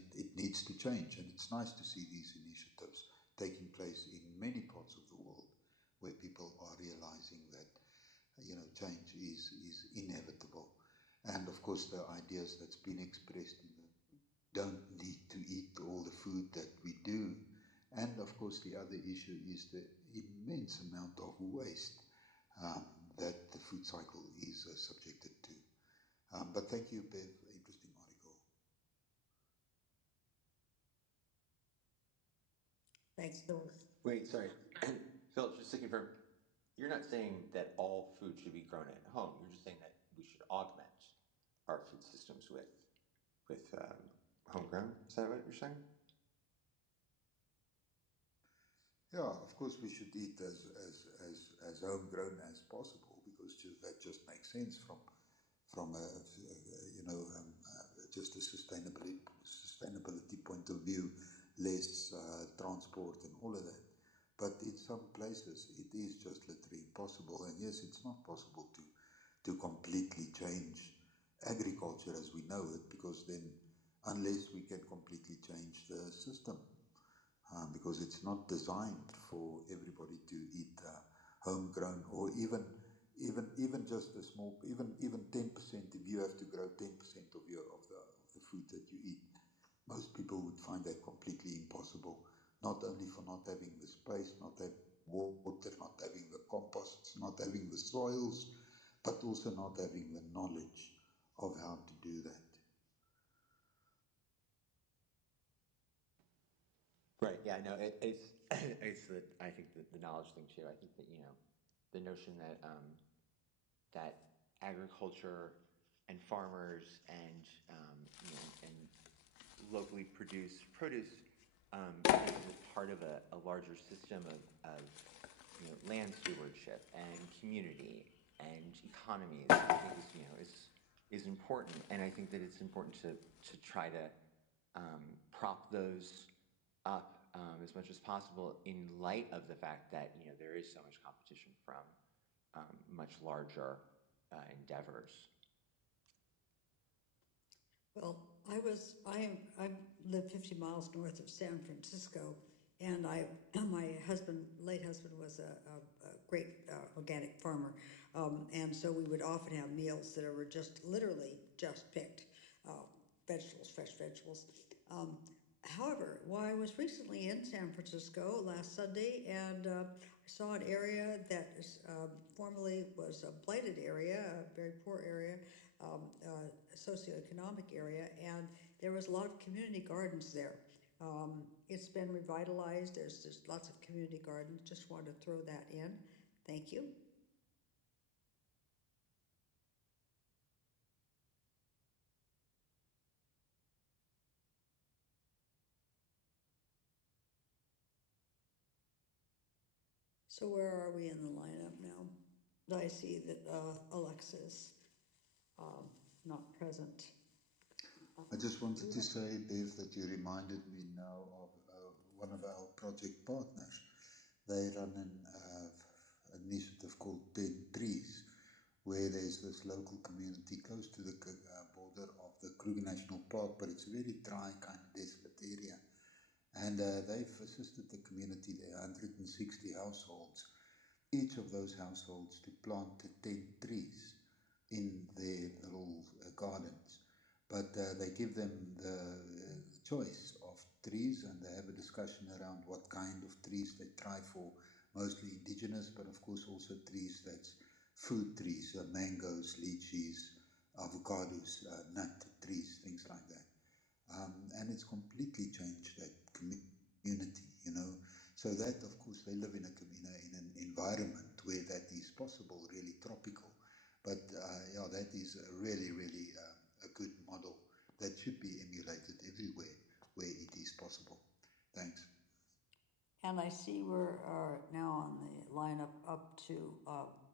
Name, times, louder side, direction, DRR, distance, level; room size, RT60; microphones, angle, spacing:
voice 1, 0.0-5.5 5.7-14.2 14.5-28.4 48.6-48.7 49.1-55.0 55.3-55.4 55.7-73.5 74.0-76.6 77.0-82.9 83.1-89.4 89.9-94.8 95.1-100.9 101.4-102.6 207.8-234.1 234.7-250.5 250.7-253.4 253.7-253.8 254.1-256.6 257.0-271.2 271.4-272.1, left 1 dB, 10° left, 7 dB, 0.4 m, -48 dB
voice 2, 33.2-33.8 148.0-148.2 148.4-152.4 152.8-163.0 163.3-165.2 165.6-186.2 186.5-186.9 200.3-202.1 202.7-204.7 205.6-205.9 206.2-207.1 208.8-209.0 273.2-277.1, left 8 dB, 50° left, 12 dB, 0.8 m, -44 dB
voice 3, 34.0-36.2 36.8-41.1 41.7-42.7 43.5-44.1 44.5-45.9 107.2-111.4 111.9-113.0 113.9-114.2 114.6-115.5 116.1-118.9 119.6-121.2 121.7-125.1 125.6-128.0 128.4-130.7 131.1-134.1 134.7-136.3 136.8-137.1 137.3-141.9 142.5-143.8 144.3-145.3, right 11 dB, 75° right, 13 dB, 0.7 m, -47 dB
sound 1, 118.0-133.5, left 12 dB, 85° left, 0.7 m, -43 dB
9.5 x 3.9 x 5.0 m, 0.95 s
supercardioid pair, 90°, 49 cm